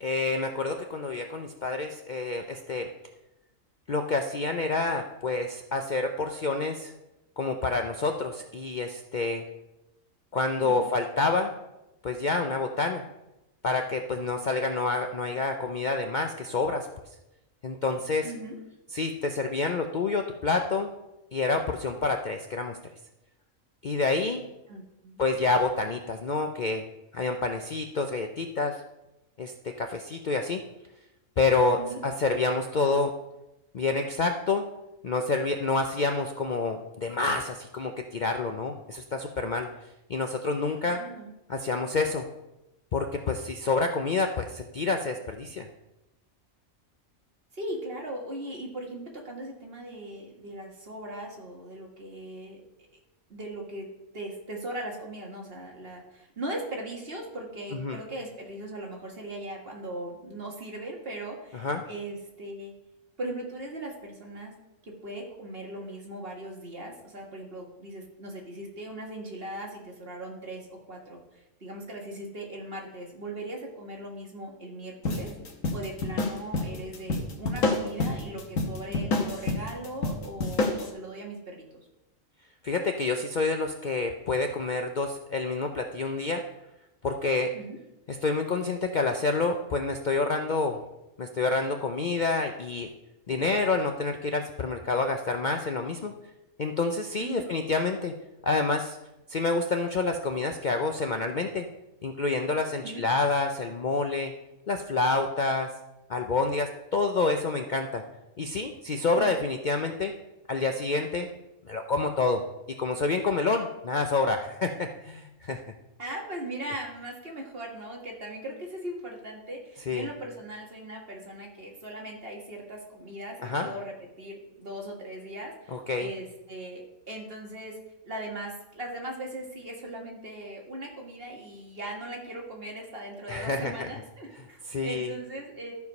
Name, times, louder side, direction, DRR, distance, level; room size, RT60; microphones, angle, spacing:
voice 1, 0.0-2.9 3.9-6.9 7.4-9.4 10.3-11.5 12.0-13.0 13.6-16.9 17.6-18.3 18.9-20.9 21.3-22.8 23.8-24.4 25.2-26.8 27.1-28.8 29.4-30.6 31.4-33.1 33.7-34.6 35.0-39.7 40.1-41.0 41.5-42.2 42.9-45.7 57.7-58.0 61.5-61.8 82.6-86.4 87.0-87.5 88.1-90.8 91.2-92.9 93.3-96.1 96.6-98.1 98.4-99.0 99.3-101.7 102.0-104.3 104.7-105.7 106.1-108.0 108.4-110.1 110.5-111.3 111.7-112.4 112.8-115.6 119.9-120.1 123.4-123.7 125.7-126.1 133.3-133.9 134.7-135.1, left 3 dB, 50° left, 4 dB, 0.6 m, -28 dB
voice 2, 18.2-18.6 24.7-25.2 31.8-32.0 40.8-41.3 47.5-52.6 53.3-53.9 54.1-62.7 63.2-64.5 64.8-75.3 75.7-81.6 87.5-87.8 97.2-97.4 102.8-103.0 109.1-109.3 116.0-127.8 128.0-135.7, right 1 dB, 45° right, -1 dB, 1.9 m, -39 dB
sound 1, 75.0-80.9, left 3 dB, 85° left, 1.6 m, -29 dB
13.0 x 4.7 x 5.3 m, 0.93 s
omnidirectional pair, 1.4 m